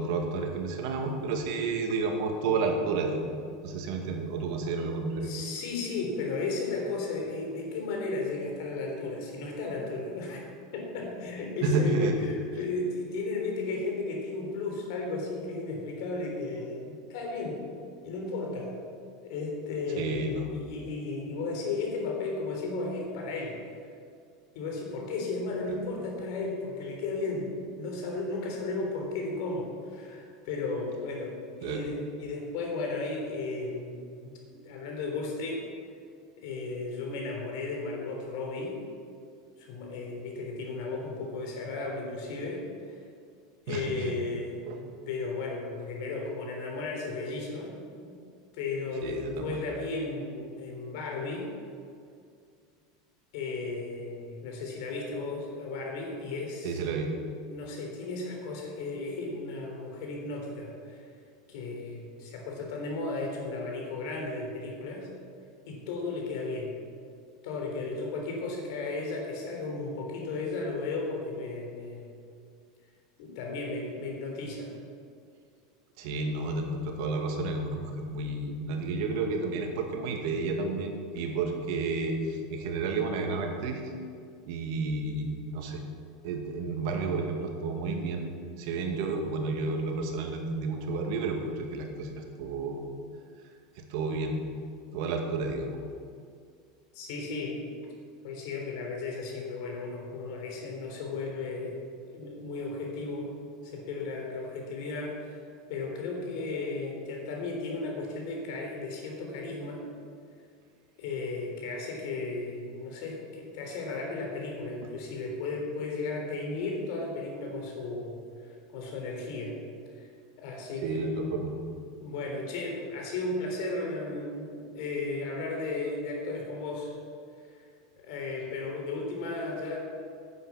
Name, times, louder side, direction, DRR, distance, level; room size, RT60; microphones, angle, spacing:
voice 1, 0.0-3.2 3.6-5.3 11.6-12.1 20.0-20.5 25.7-25.8 31.6-31.9 43.7-44.1 44.7-44.8 49.0-49.6 56.6-57.1 76.0-83.8 84.5-85.8 86.2-88.2 88.6-92.9 93.8-94.4 94.9-95.8 120.8-121.6, right 3 dB, 65° right, 3 dB, 2.1 m, -31 dB
voice 2, 5.2-10.5 10.7-17.6 18.0-18.7 19.2-23.6 24.5-34.4 34.6-35.6 36.4-38.8 39.6-42.6 43.7-48.1 48.5-51.5 53.3-56.8 57.5-61.0 61.5-65.1 65.6-66.7 67.4-72.1 73.2-74.7 96.9-97.8 98.2-101.7 102.1-103.3 103.6-105.4 105.7-109.9 111.0-118.2 118.7-119.5 120.0-120.1 120.4-121.3 122.0-127.0 128.0-129.8, left 3 dB, 65° left, 1 dB, 3.7 m, -34 dB
10.5 x 8.8 x 7.3 m, 2.3 s
supercardioid pair, 130°, 2 cm